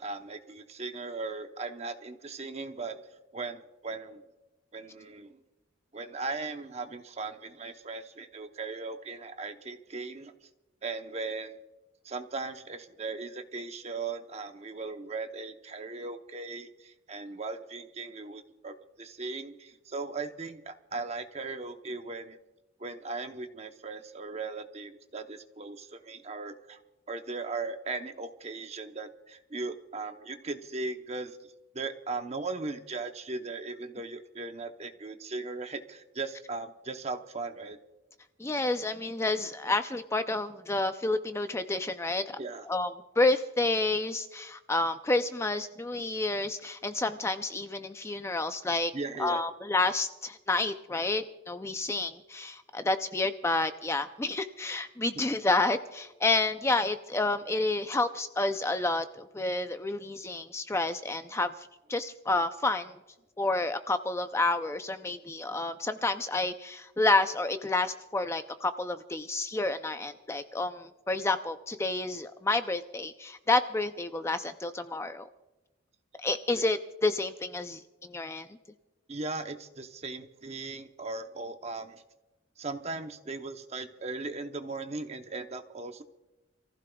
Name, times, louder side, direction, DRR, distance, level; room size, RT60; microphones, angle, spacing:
voice 1, 0.0-3.1 3.3-4.2 4.7-5.4 5.9-10.3 10.8-11.6 12.0-22.4 22.8-26.8 27.1-31.5 31.7-37.8 42.4-42.7 48.9-49.4 55.2-55.3 76.5-76.6 79.1-82.0 82.6-86.0, right 3 dB, 35° right, 7 dB, 0.8 m, -38 dB
voice 2, 38.4-42.4 42.7-48.9 49.2-61.5 61.9-63.0 63.4-75.3 76.2-78.5, left 2 dB, 15° left, 9 dB, 0.4 m, -29 dB
29.5 x 15.0 x 2.3 m, 1.1 s
head